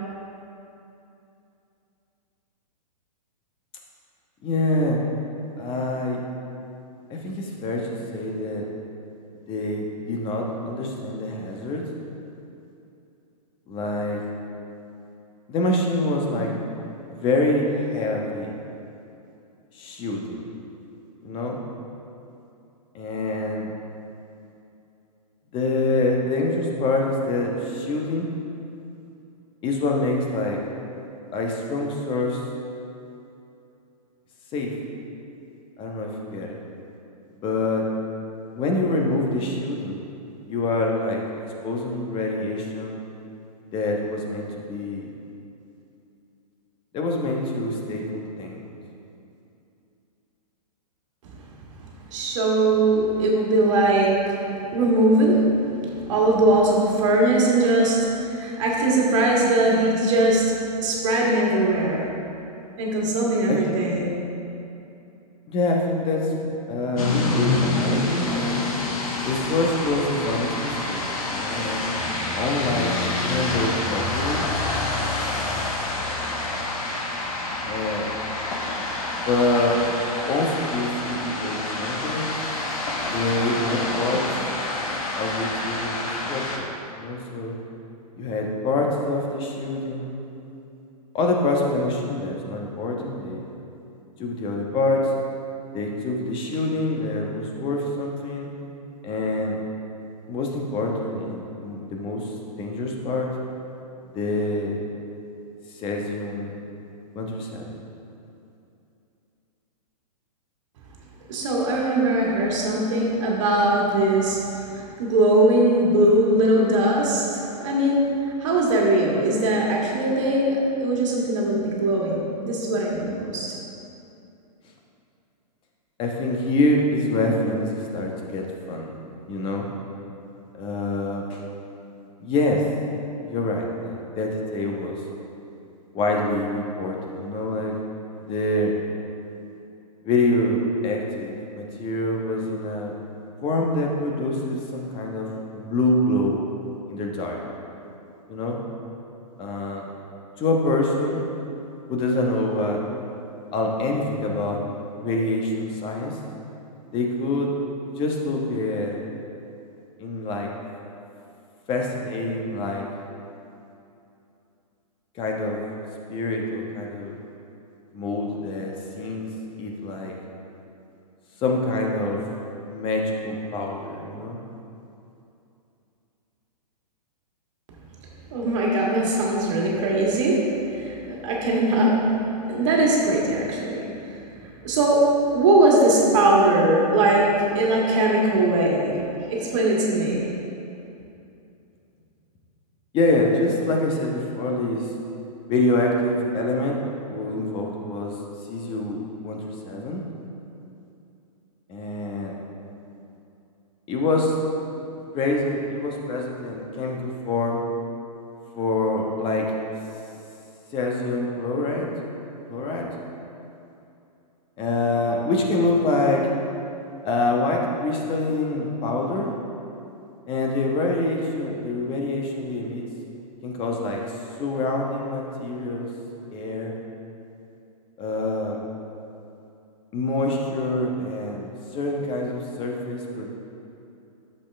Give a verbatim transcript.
Yeah, I I think it's fair to say that they did not understand the hazards. Like the machine was like very heavy shielded, you know, and the dangerous part is that shielding is what makes like a strong source safe. I don't know if you get it, but when you remove the shielding, you are like exposing radiation that was meant to be that was meant to stay contained. So it would be like removing all of the walls of the furnace and just acting surprised that he's just spreading everywhere and consuming I think, everything. yeah, I think that's uh, a good analogy. The source was empty and unlike the boxes, uh, but also this example, the one part of which is structure. Also, you had parts of the shielding, other parts of the machine that's not important. They took the other parts, they took the shielding that was worth something, and most importantly, the most dangerous part, the cesium one through seven. So I remember I heard something about this glowing blue little dust. I mean, how is that real? Is that actually a thing? It was just something that was like glowing. This is what I know most. I think here is where things start to get fun, you know? Uh, yes, you're right. Like that detail was widely reported, you know, like the radioactive material was in a form that produces some kind of blue glow in the dark, you know? Uh, to a person who doesn't know what, uh, anything about radiation science, they could just look at in like fascinating like kind of spirit or kind of mode that seems it like some kind of magical power, you know? Oh my god, that sounds really crazy. I cannot. That is crazy, actually. So, what was this powder like in a chemical way? Explain it to me. Yeah, yeah, just like I said before, this radioactive element who involved was cesium one through seven, and it was present. It was present in chemical form for like cesium chloride, chloride, uh, which can look like a white crystalline powder, and the radiation, the radiation it emits can cause like surrounding materials, air, uh, moisture, and certain kinds of surface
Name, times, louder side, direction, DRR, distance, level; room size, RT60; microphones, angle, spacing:
voice 1, 4.4-5.1 5.6-6.2 7.1-8.7 9.5-11.8 13.7-14.2 15.5-16.5 17.1-18.5 19.7-20.4 21.2-21.6 22.9-23.7 25.5-28.3 29.6-30.6 31.3-32.4 34.5-34.7 35.8-36.6 37.4-37.9 38.6-40.0 40.5-41.2 41.6-43.0 43.7-45.1 46.9-48.6 63.5-63.8 65.5-68.6 69.2-71.9 72.3-72.9 73.3-74.5 77.6-78.1 79.1-79.8 80.3-82.3 83.1-84.2 85.2-87.6 88.2-90.2 91.1-93.5 94.2-95.1 95.7-98.5 99.0-99.6 100.3-102.3 102.6-103.3 104.1-104.8 105.7-106.5 107.1-107.8 126.0-128.9 129.3-129.7 130.6-131.4 132.2-132.6 133.2-135.0 135.9-137.8 138.3-138.8 140.0-142.9 143.4-146.4 146.9-147.4 148.3-148.6 149.4-149.9 150.4-151.3 151.9-152.8 153.5-154.6 155.0-156.2 156.9-157.5 158.0-159.0 160.0-160.5 161.7-162.9 165.1-165.6 166.1-167.2 167.9-169.3 169.6-170.1 171.4-172.2 172.7-174.4 192.9-194.9 195.5-196.8 197.1-198.2 198.5-200.0 201.7-202.4 203.9-204.3 205.1-207.6 208.5-209.5 210.7-211.9 212.5-212.9 214.6-216.3 217.0-219.3 220.3-222.8 223.4-224.0 224.4-225.9 226.3-226.7 228.0-228.6 229.9-233.3, left 2 dB, 25° left, 0 dB, 1.2 m, -25 dB
voice 2, 52.1-54.4 54.7-60.4 60.8-62.1 62.8-64.1 111.3-123.5 178.3-182.0 182.5-183.9 184.6-185.0 185.3-189.0 189.3-190.3, right 1 dB, 50° right, -3 dB, 1.9 m, -20 dB
sound 1, 67.0-86.6, left 2 dB, 60° left, 1.5 m, -27 dB
12.0 x 7.0 x 3.5 m, 2.8 s
figure-of-eight pair, 115°, 21 cm